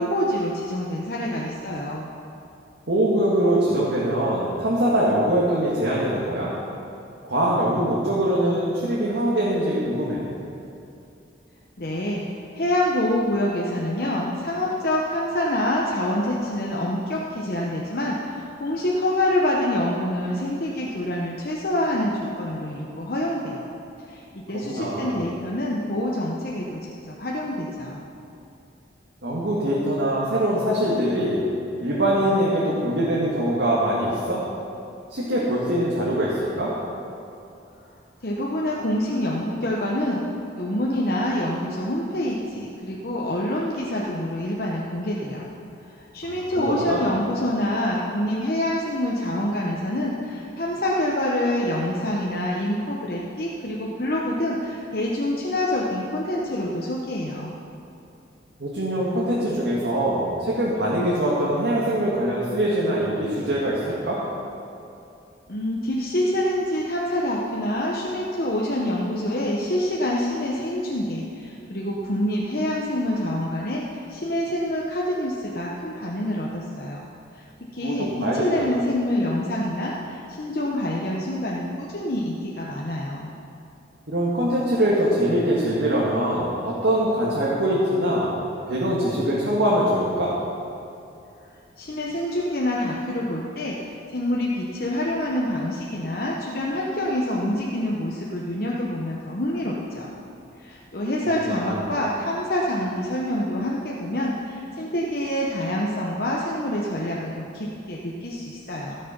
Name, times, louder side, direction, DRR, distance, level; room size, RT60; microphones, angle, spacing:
voice 1, 0.0-2.1 11.8-23.7 24.1-28.0 38.2-40.2 40.6-45.5 45.9-57.5 65.5-77.0 77.3-77.4 77.7-83.3 91.8-100.1 100.6-109.0, left 1 dB, 55° left, -3 dB, 1.0 m, -26 dB
voice 2, 2.9-6.5 7.2-10.2 24.5-25.2 29.2-31.4 31.8-34.4 35.1-36.7 46.2-47.0 58.6-64.2 77.8-78.7 84.1-88.3 88.7-90.4 101.5-101.8, right 1 dB, 80° right, -6 dB, 1.8 m, -23 dB
16.0 x 6.6 x 5.2 m, 2.7 s
head